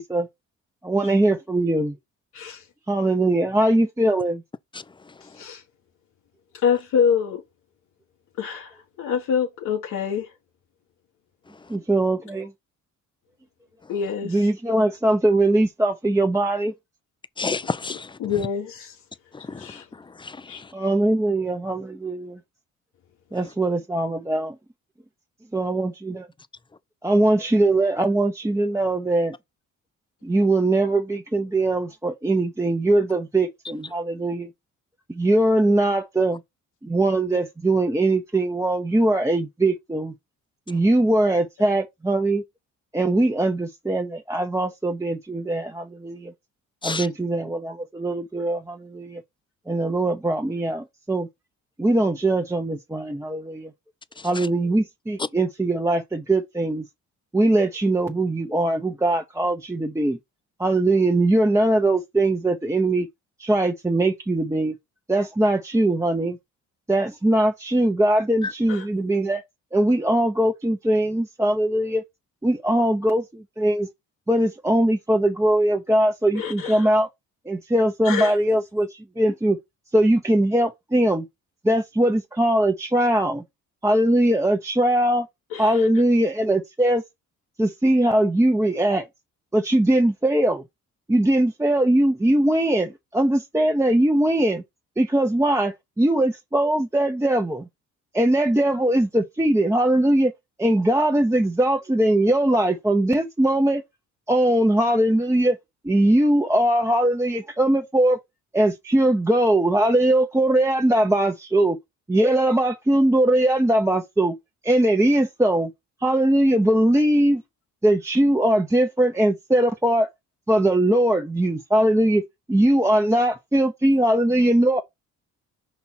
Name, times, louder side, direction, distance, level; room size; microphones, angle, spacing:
voice 1, 0.9-1.9 2.9-4.4 11.7-12.5 14.3-16.7 20.7-22.4 23.3-24.6 25.5-26.3 27.0-29.3 30.2-34.5 35.1-36.4 36.8-40.1 40.7-42.4 42.9-46.3 46.8-49.2 49.7-51.3 51.8-53.7 54.2-56.8 57.3-60.2 60.6-63.1 63.4-64.7 65.1-66.4 66.9-69.4 69.7-72.0 72.4-73.2 73.6-73.9 74.3-77.1 77.5-79.6 79.9-81.3 81.6-83.4 83.8-85.3 85.6-87.0 87.6-89.1 89.5-90.6 91.1-94.6 95.0-97.7 98.1-100.3 100.6-103.8 104.3-105.6 105.8-108.2 108.5-111.8 112.1-114.3 114.6-115.7 116.0-117.4 117.8-120.1 120.5-122.2 122.5-124.8, right 1 dB, 10° right, 0.8 m, -21 dB
voice 2, 4.7-5.4 11.5-11.8 17.4-18.2 19.3-20.7 46.8-47.1 54.2-54.5 55.2-55.3 68.4-68.5, left 4 dB, 15° left, 0.5 m, -32 dB
voice 3, 6.6-7.4 8.4-10.3 13.9-14.5 18.2-18.9 19.5-19.8 20.5-20.6 68.7-68.9 76.3-76.9 78.0-78.3 85.5-85.9, left 7 dB, 85° left, 1.6 m, -26 dB
5.3 x 4.3 x 4.2 m
cardioid pair, 90°, 30 cm